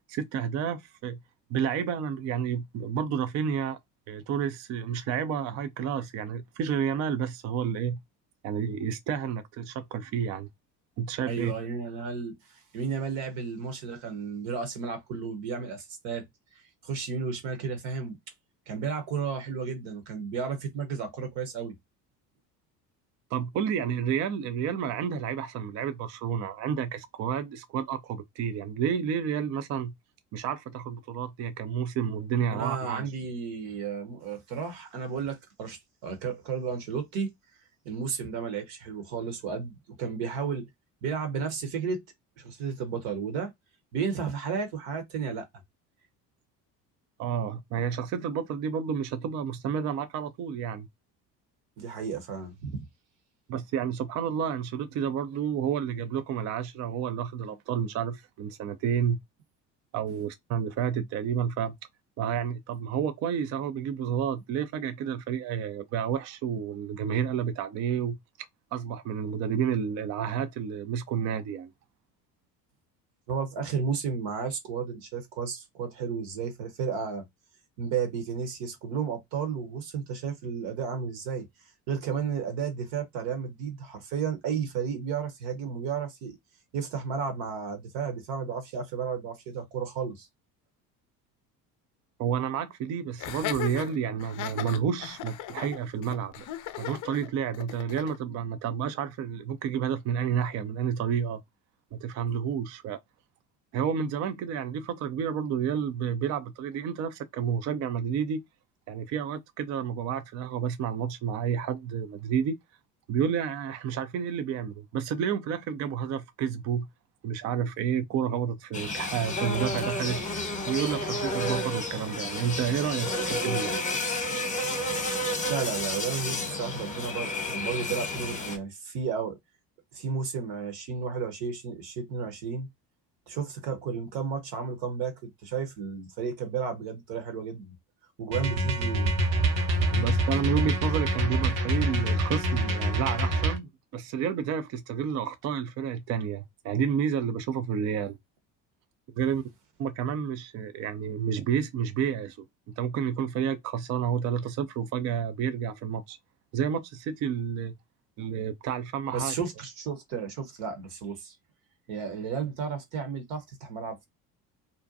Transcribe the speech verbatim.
ست أهداف بلعيبة أنا يعني برضه رافينيا، آه، توريس، آه، مش لعيبة هاي كلاس يعني، مفيش غير يامال بس هو اللي إيه يعني يستاهل إنك تشكر فيه يعني. أنت شايف إيه؟ ايوه، يمين يامال يمين يامال لعب الماتش ده، كان بيرقص الملعب كله، بيعمل اسيستات، يخش يمين وشمال كده، فاهم؟ كان بيلعب كرة حلوة جدا، وكان بيعرف يتمركز على الكرة كويس قوي. طب قول لي يعني الريال الريال ما عندها لعيبة أحسن من لعيبة برشلونة، عندها كسكواد سكواد أقوى بكتير يعني، ليه ليه الريال مثلا مش عارفة تاخد بطولات؟ هي كام موسم والدنيا انا واقعة معاها. عندي آه، اقتراح. انا بقول لك أرش- آه، كار- كارلو انشيلوتي الموسم ده ما لعبش حلو خالص، وقد وكان بيحاول بيلعب بنفس فكرة شخصية البطل، وده بينفع في حالات وحالات تانية لا. اه، ما هي شخصية البطل دي برضه مش هتبقى مستمرة معاك على طول يعني. دي حقيقة فعلا. بس يعني سبحان الله، انشيلوتي ده برضه هو اللي جاب لكم العشرة، وهو اللي واخد الأبطال مش عارف من سنتين أو السنة اللي فاتت تقريبا. ف ما يعني طب ما هو كويس أهو بيجيب بطولات، ليه فجأة كده الفريق آه، بقى وحش والجماهير قلبت عليه وأصبح من المدربين العاهات اللي مسكوا النادي يعني. هو في آخر موسم معاه سكواد، اللي شايف كويس سكواد حلو ازاي، فالفرقة مبابي فينيسيوس كلهم أبطال، وبص أنت شايف الأداء عامل ازاي. غير كمان الأداء الدفاعي بتاع ريال مدريد، حرفيا أي فريق بيعرف يهاجم وبيعرف ي- يفتح ملعب مع الدفاع. الدفاع ما بيعرفش يقفل ملعب، ما بيعرفش يقطع كورة خالص. هو أنا معاك في دي، بس برضه الريال يعني ما- ما- ملهوش حقيقة في الملعب، ملهوش طريقة لعب. أنت الريال ما تبقى ما تبقاش عارف ال- ممكن يجيب هدف من أي ناحية من أي طريقة، ما تفهملهوش. هو من زمان كده يعني، دي فترة كبيرة برضو الريال ب- بيلعب بالطريقة دي. انت نفسك كمشجع مدريدي يعني، في اوقات كده لما ببقى قاعد في القهوة بسمع الماتش مع اي حد مدريدي بيقول لي احنا مش عارفين ايه اللي بيعملوا، بس تلاقيهم في الاخر جابوا هدف، كسبوا، مش عارف ايه، كورة خبطت في كح- في المدافع دخلت، ويقول لك شخصية البطل والكلام ده يعني. انت ايه رأيك في الحتة دي يعني؟ لا لا لا، ريال مدريد الصراحة ربنا برضه كان برضه بيلعب حلو يعني. في أو في موسم ألفين وواحد وعشرين ألفين واتنين وعشرين شفت كا- كل كام ماتش عملوا كام باك، انت شايف الفريق كان بيلعب بجد بطريقه حلوه جدا، وجوان بتيجي و... بس انا من وجهة نظري كان بيبقى فريق الخصم يعني لاعب احسن، بس الريال بتعرف تستغل اخطاء الفرق التانية يعني، دي الميزة اللي بشوفها في الريال. غير ان هما كمان مش يعني مش بيس مش بييأسوا. انت ممكن يكون فريقك خسران اهو ثلاثة صفر وفجأة بيرجع في الماتش، زي ماتش السيتي اللي اللي بتاع الفم بس حاجة شفت ده. شفت شفت لا بس بص، هي الريال بتعرف تعمل، تعرف تفتح ملعب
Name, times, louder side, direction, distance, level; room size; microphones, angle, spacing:
voice 1, 0.1-1.2 1.5-3.8 4.1-8.0 8.4-10.5 11.0-11.5 23.3-29.9 30.3-33.1 47.2-50.9 53.5-59.2 59.9-61.8 62.2-68.2 68.7-71.7 92.2-96.5 96.8-101.4 101.9-103.0 103.7-108.4 108.9-112.6 113.1-116.9 117.2-120.2 120.7-123.8 139.9-148.2 149.2-149.4 149.8-152.5 152.8-156.2 156.5-157.7 158.2-159.4, right 8 dB, 35° right, 0.4 m, -30 dB
voice 2, 11.3-16.3 16.5-18.2 18.7-21.8 32.5-37.3 37.8-40.7 41.0-42.0 42.4-43.5 43.9-45.5 51.8-52.8 73.3-77.2 77.8-86.4 86.7-90.3 125.1-129.4 129.9-132.7 133.3-137.7 138.2-139.1 159.1-161.4 161.9-164.1, right 6 dB, 60° right, 0.9 m, -33 dB
Laughter, 93.2-98.2, left 13 dB, 40° left, 0.5 m, -37 dB
sound 1, 118.7-128.6, left 1 dB, 15° left, 0.9 m, -31 dB
sound 2, 138.3-143.6, right 1 dB, 85° right, 0.8 m, -26 dB
2.5 x 2.1 x 2.6 m
hypercardioid pair, 65°, 50 cm